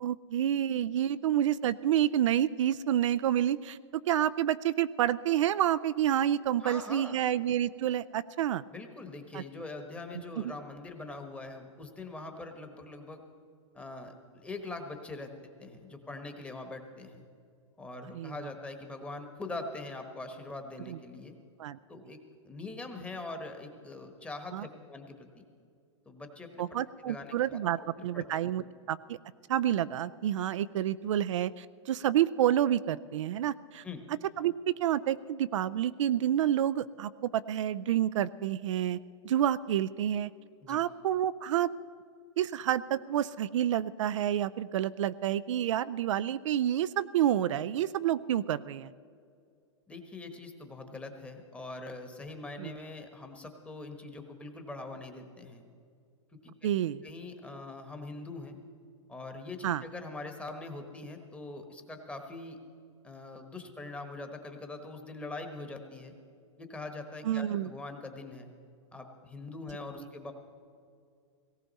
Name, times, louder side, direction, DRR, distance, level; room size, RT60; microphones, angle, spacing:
voice 1, 0.0-8.6 9.3-9.4 10.4-10.5 18.1-18.3 20.9-21.0 21.6-21.8 24.5-24.7 26.6-28.6 28.9-29.2 29.5-33.8 34.4-39.0 39.2-40.3 40.7-41.7 42.4-48.9 52.6-52.7 56.6-57.0 59.6-59.8 67.2-67.7, right 11 dB, 75° right, 13 dB, 0.4 m, -29 dB
voice 2, 6.6-7.2 8.7-13.2 13.7-15.3 15.6-17.2 17.8-21.3 21.9-22.2 22.4-25.4 26.0-26.6 27.0-28.7 33.8-34.1 40.6-40.8 49.9-55.6 56.4-56.5 57.0-58.6 59.1-62.6 63.0-66.1 66.6-68.5 68.9-70.3, left 2 dB, 10° left, 5 dB, 1.2 m, -43 dB
18.0 x 16.5 x 4.1 m, 2.3 s
hypercardioid pair, 145°, 16 cm